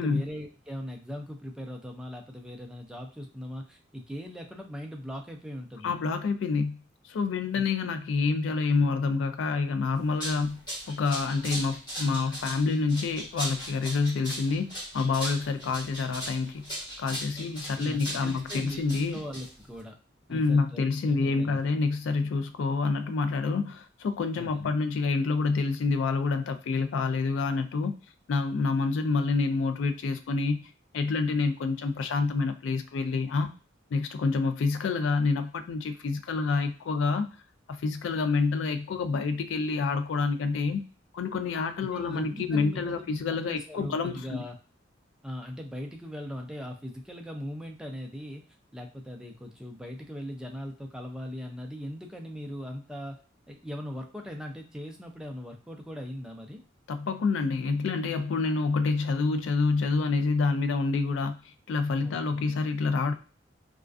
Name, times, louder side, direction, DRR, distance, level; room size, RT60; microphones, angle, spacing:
voice 1, 0.0-5.9 7.5-7.6 17.4-17.5 17.8-18.8 19.1-20.0 20.3-21.6 22.2-22.3 24.4-24.7 41.8-43.1 43.4-44.6 45.2-48.4 48.7-53.2 53.5-56.6 62.0-62.5, equal, 5° right, 2 dB, 0.3 m, -40 dB
voice 2, 5.8-6.8 7.0-10.6 10.9-19.2 20.3-27.9 28.3-30.6 30.9-33.5 33.9-37.3 37.8-40.8 41.1-44.4 56.9-63.1, left 4 dB, 80° left, 9 dB, 0.3 m, -27 dB
sound 1, 10.0-19.8, equal, 20° left, 1.1 m, -38 dB
2.4 x 2.2 x 2.4 m, 0.39 s
head